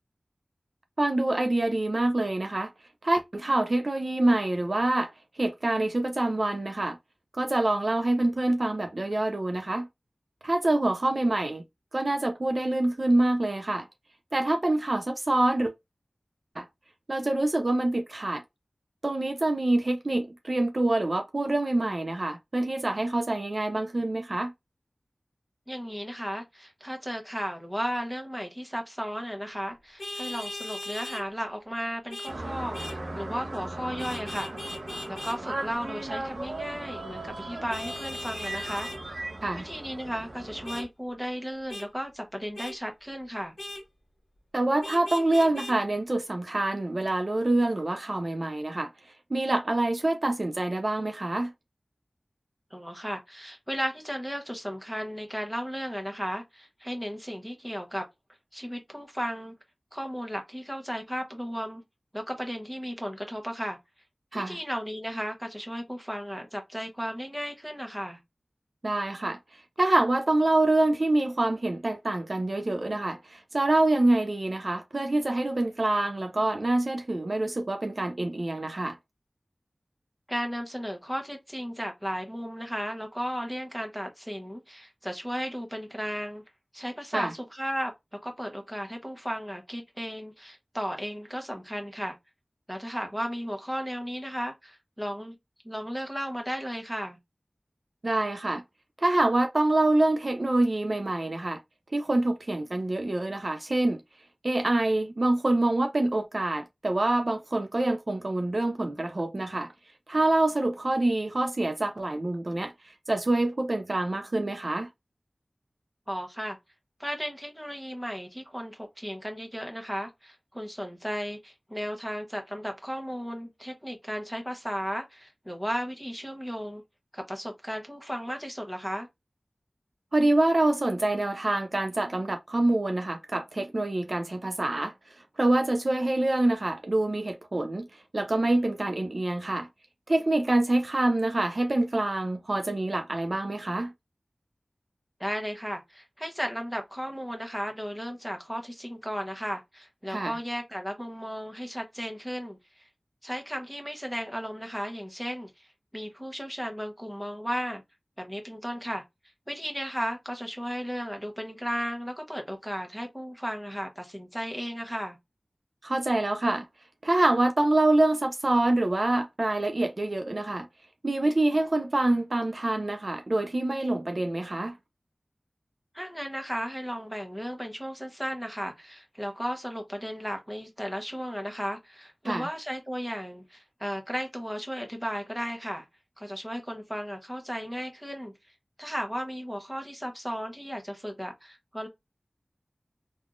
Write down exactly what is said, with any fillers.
ฟังดูไอเดียดีมากเลยนะคะ ถ้าเห็นข่าวเทคโนโลยีใหม่หรือว่าเหตุการณ์ในชีวิตประจำวันนะคะ ก็จะลองเล่าให้เพื่อนๆฟังแบบย่อๆดูนะคะ ถ้าเจอหัวข้อใหม่ๆก็น่าจะพูดได้ลื่นขึ้นมากเลยค่ะ แต่ถ้าเป็นข่าวซับซ้อนหรือเราจะรู้สึกว่ามันติดขัด ตรงนี้จะมีเทคนิคเตรียมตัวหรือว่าพูดเรื่องใหม่ๆนะคะเพื่อที่จะให้เข้าใจง่ายๆบ้างขึ้นไหมคะอย่างนี้นะคะ ถ้าเจอข่าวหรือว่าเรื่องใหม่ที่ซับซ้อนอะนะคะ ให้ลองสรุปเนื้อหาหลักออกมาเป็นข้อๆหรือว่าหัวข้อย่อยอะค่ะแล้วก็ฝึกเล่าโดยใช้คำง่ายๆเหมือนกับอธิบายให้เพื่อนฟังอะนะคะค่ะ วิธีนี้นะคะก็จะช่วยให้พูดได้ลื่นแล้วก็จับประเด็นได้ชัดขึ้นค่ะ แต่ว่าถ้าต้องเลือกนะคะเน้นจุดสำคัญเวลาเล่าเรื่องหรือว่าข่าวใหม่ๆนะคะมีหลักอะไรช่วยตัดสินใจได้บ้างไหมคะอ๋อค่ะเวลาที่จะเลือกจุดสำคัญในการเล่าเรื่องอะนะคะให้เน้นสิ่งที่เกี่ยวกับชีวิตผู้ฟังข้อมูลหลักที่เข้าใจภาพรวมแล้วก็ประเด็นที่มีผลกระทบอะค่ะวิค่ะธีเหล่านี้นะคะก็จะช่วยให้ผู้ฟังอะจับใจความได้ง่ายขึ้นนะคะ ได้ค่ะถ้าหากว่าต้องเล่าเรื่องที่มีความเห็นแตกต่างกันเยอะๆนะคะจะเล่ายังไงดีนะคะเพื่อที่จะให้ดูเป็นกลางแล้วก็น่าเชื่อถือไม่รู้สึกว่าเป็นการเอ็นเอียงนะคะการนำเสนอข้อเท็จจริงจากหลายมุมนะคะแล้วก็เลี่ยงการตัดสินจะช่วยให้ดูเป็นกลางใช้ภาษาค่ะสุภาพแล้วก็เปิดโอกาสให้ผู้ฟังอ่ะคิดเองต่อเองก็สำคัญค่ะแล้วถ้าหากว่ามีหัวข้อแนวนี้นะคะลองลองเลือกเล่ามาได้เลยค่ะ ได้ค่ะถ้าหากว่าต้องเล่าเรื่องเทคโนโลยีใหม่ๆนะคะที่คนถกเถียงกันเยอะๆนะคะเช่น เอ ไอ บางคนมองว่าเป็นโอกาสแต่ว่าบางคนก็ยังคงกังวลเรื่องผลกระทบนะคะถ้าเล่าสรุปข้อดีข้อเสียจากหลายมุมตรงเนี้ยจะช่วยให้พูดเป็นกลางมากขึ้นไหมคะอ๋อค่ะประเด็นเทคโนโลยีใหม่ที่คนถกเถียงกันเยอะๆนะคะคุณสนใจแนวทางจัดลำดับข้อมูลเทคนิคการใช้ภาษาหรือว่าวิธีเชื่อมโยงกับประสบการณ์ผู้ฟังมากที่สุดล่ะคะ พอดีว่าเราสนใจแนวทางการจัดลำดับข้อมูลนะคะกับเทคโนโลยีการใช้ภาษาเพราะว่าจะช่วยให้เรื่องนะคะดูมีเหตุผลแล้วก็ไม่เป็นการเอ็นเอียงค่ะเทคนิคการใช้คำนะคะให้เป็นกลางพอจะมีหลักอะไรบ้างไหมคะได้เลยค่ะให้จัดลำดับข้อมูลนะคะโดยเริ่มจากข้อเท็จจริงก่อนนะคะแล้วค่ะก็แยกแต่ละมุมมองให้ชัดเจนขึ้นใช้คำที่ไม่แสดงอารมณ์นะคะอย่างเช่นมีผู้เชี่ยวชาญบางกลุ่มมองว่าแบบนี้เป็นต้นค่ะวิธีนี้นะคะก็จะช่วยให้เรื่องอะดูเป็นกลางแล้วก็เปิดโอกาสให้ผู้ฟังอะค่ะตัดสินใจเองอะค่ะ เข้าใจแล้วค่ะถ้าหากว่าต้องเล่าเรื่องซับซ้อนหรือว่ารายละเอียดเยอะๆนะคะมีวิธีให้คนฟังตามทันนะคะโดยที่ไม่หลงประเด็นไหมคะถ้างั้นนะคะให้ลองแบ่งเรื่องเป็นช่วงสั้นๆนะคะแล้วก็สรุปประเด็นหลักในแต่ละช่วงอะนะคะหรือค่ะ ว่าใช้ตัวอย่างเอ่อใกล้ตัวช่วยอธิบายก็ได้ค่ะก็จะช่วยให้คนฟังอะเข้าใจง่ายขึ้นถ้าหากว่ามีหัวข้อที่ซับซ้อนที่อยากจะฝึกอะก็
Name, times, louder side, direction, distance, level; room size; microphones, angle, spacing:
voice 1, 1.0-2.7 3.0-7.0 7.3-9.9 10.4-11.6 11.9-13.9 14.3-15.7 16.6-16.7 17.1-18.4 19.0-24.5 39.4-39.7 44.5-48.9 49.3-51.5 64.3-64.6 68.8-79.0 87.1-87.3 98.0-98.6 99.0-101.6 101.9-104.0 104.4-109.7 110.1-114.9 130.1-134.9 135.4-137.9 138.1-139.7 140.1-143.9 150.1-150.3 165.8-166.7 167.0-170.7 171.0-174.7 182.2-182.5, right 2 dB, 55° right, 0.4 m, -26 dB
voice 2, 25.7-34.5 35.1-39.2 39.5-43.6 52.7-58.1 58.5-59.5 59.9-61.8 62.1-63.8 64.3-68.2 80.3-86.4 86.7-87.9 88.2-92.2 92.7-95.4 95.6-97.2 116.1-116.6 117.0-126.8 127.1-129.1 145.2-152.8 153.2-155.7 155.9-157.8 158.2-159.0 159.5-165.2 175.9-185.9 186.2-188.3 188.8-191.9, equal, 5° right, 1.0 m, -35 dB
Vehicle horn car horn honking, 30.0-31.2 32.1-32.3 32.7-33.0 34.0-35.4 37.7-39.0 40.7-40.9 41.7-41.9 42.6-42.8 43.6-43.8 44.8-45.8, left 1 dB, 65° left, 0.8 m, -38 dB
sound 1, 32.3-40.8, right 2 dB, 80° right, 0.8 m, -37 dB
3.5 x 2.5 x 2.2 m
wide cardioid pair, 60°, 0 cm